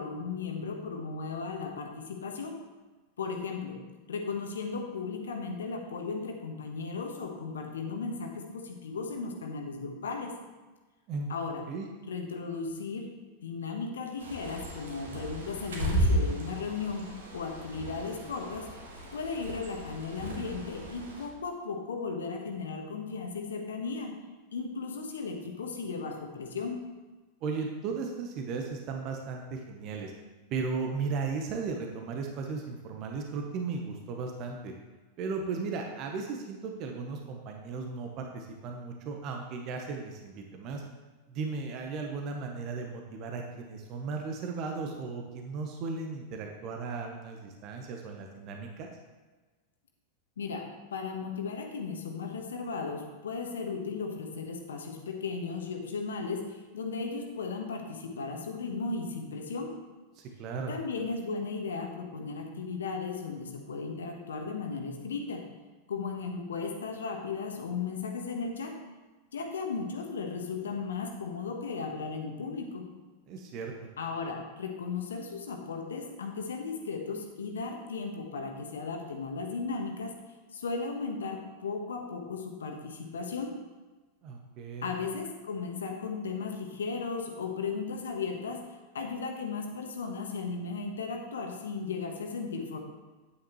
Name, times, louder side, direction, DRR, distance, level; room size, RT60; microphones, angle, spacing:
voice 1, 0.0-2.6 3.2-3.8 4.1-10.3 11.3-11.6 12.0-13.1 13.4-18.7 19.1-24.1 24.5-26.8 50.4-59.7 60.7-65.4 65.9-68.8 69.3-72.9 74.0-80.1 80.5-83.5 84.8-92.8, left 4 dB, 65° left, 3 dB, 1.2 m, -36 dB
Bird, 14.2-21.3, right 1 dB, 65° right, 1.9 m, -34 dB
voice 2, 27.4-30.1 30.5-34.7 35.2-40.8 41.3-48.9 60.2-60.7 73.3-73.7 84.2-84.9, right 4 dB, 40° right, 2 dB, 1.0 m, -36 dB
9.6 x 8.7 x 3.2 m, 1.2 s
figure-of-eight pair, 90°, 0 cm